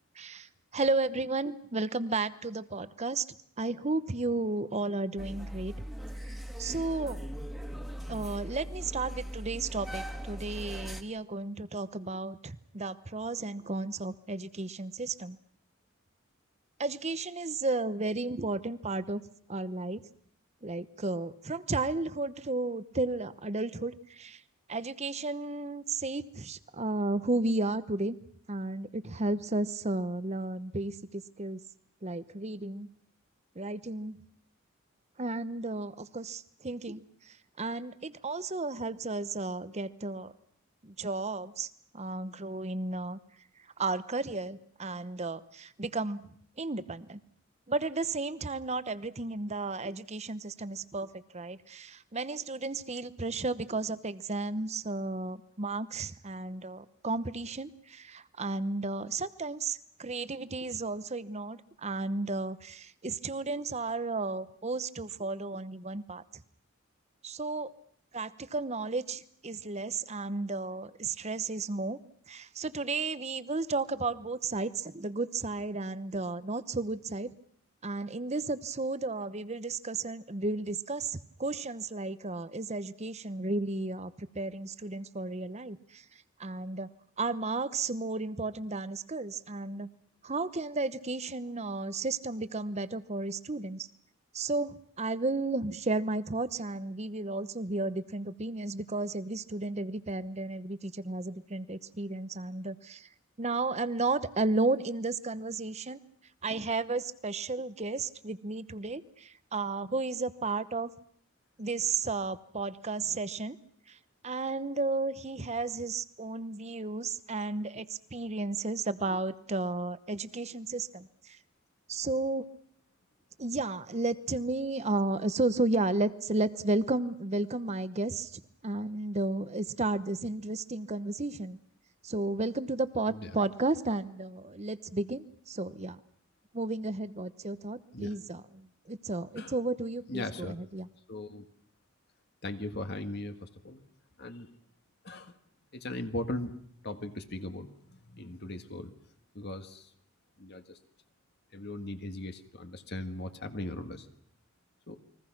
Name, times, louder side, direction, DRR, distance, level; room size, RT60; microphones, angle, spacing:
voice 1, 0.1-3.3 3.6-5.7 6.3-7.2 8.1-15.4 16.8-19.2 19.5-20.1 20.6-24.4 24.7-28.2 28.5-31.6 32.0-32.9 33.5-34.2 35.2-40.3 40.8-41.7 41.9-43.2 43.8-46.2 46.6-47.2 47.7-66.2 67.2-67.7 68.1-72.0 72.3-77.3 77.8-86.0 86.4-86.9 87.2-89.9 90.2-93.9 94.3-103.1 103.4-106.0 106.4-110.9 111.6-113.6 113.9-114.0 114.2-121.4 121.9-122.5 123.4-131.6 132.0-136.0 136.5-140.9, right 3 dB, 30° right, 14 dB, 1.0 m, -33 dB
Cafe Noise, 5.2-11.0, equal, ahead, 1.9 m, -39 dB
voice 2, 140.1-140.6 141.1-141.4 142.4-143.8 144.2-144.5 145.0-145.4 145.7-146.5 146.8-148.9 149.3-149.9 150.4-150.8 151.5-154.1 154.9-155.0, left 1 dB, 50° left, 7 dB, 1.8 m, -38 dB
29.5 x 22.0 x 6.0 m, 0.63 s
head